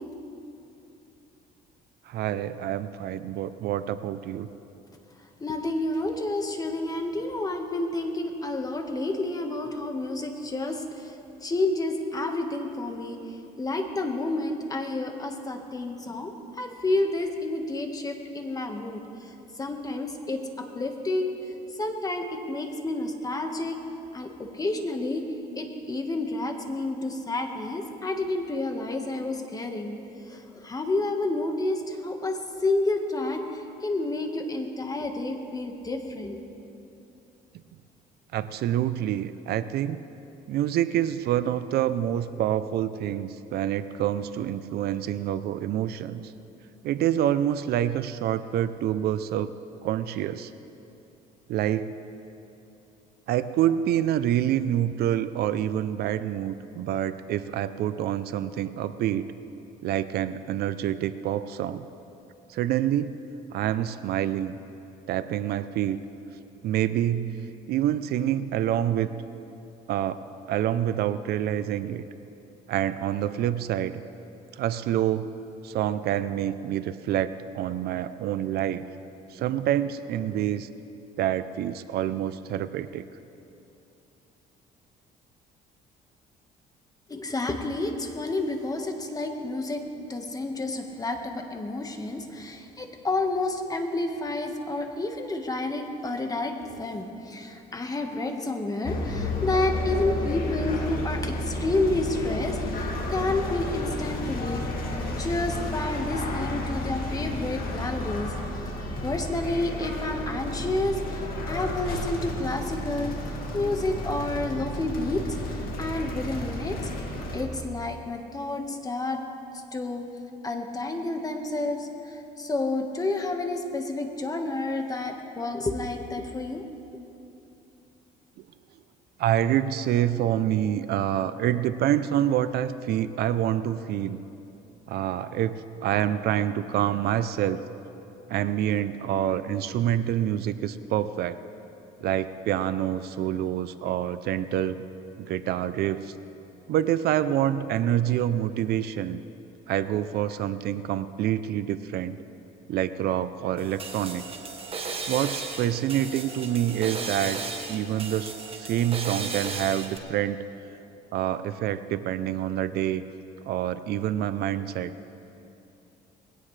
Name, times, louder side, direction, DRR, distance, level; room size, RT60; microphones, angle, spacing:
voice 1, 2.1-4.5 38.3-40.0 40.5-46.3 46.8-49.5 49.8-50.5 51.5-51.9 53.3-59.3 59.8-61.9 62.5-63.2 63.5-64.5 65.1-66.0 66.6-67.4 67.7-69.1 69.9-70.2 70.5-72.0 72.7-74.0 74.5-75.3 75.6-78.9 79.3-80.7 81.2-83.0 129.2-134.2 134.9-137.6 138.3-141.4 142.0-144.8 145.2-146.1 146.7-149.2 149.7-152.2 152.7-154.2 155.1-157.4 157.7-158.3 158.6-160.4 161.1-163.0 163.5-164.9, right 11 dB, 70° right, 13 dB, 0.5 m, -27 dB
voice 2, 5.4-11.1 11.4-19.0 19.6-21.3 21.8-23.8 24.1-25.2 25.5-29.9 30.3-36.4 87.1-89.8 90.1-104.6 105.2-108.3 109.0-116.8 117.3-119.2 119.7-120.0 120.4-126.6, left 2 dB, 20° left, 4 dB, 1.5 m, -30 dB
sound 1, 98.9-117.4, left 1 dB, 60° left, 2.2 m, -32 dB
sound 2, 153.6-160.0, right 4 dB, 35° right, 1.5 m, -35 dB
20.0 x 17.0 x 3.3 m, 2.8 s
cardioid pair, 110°, 17 cm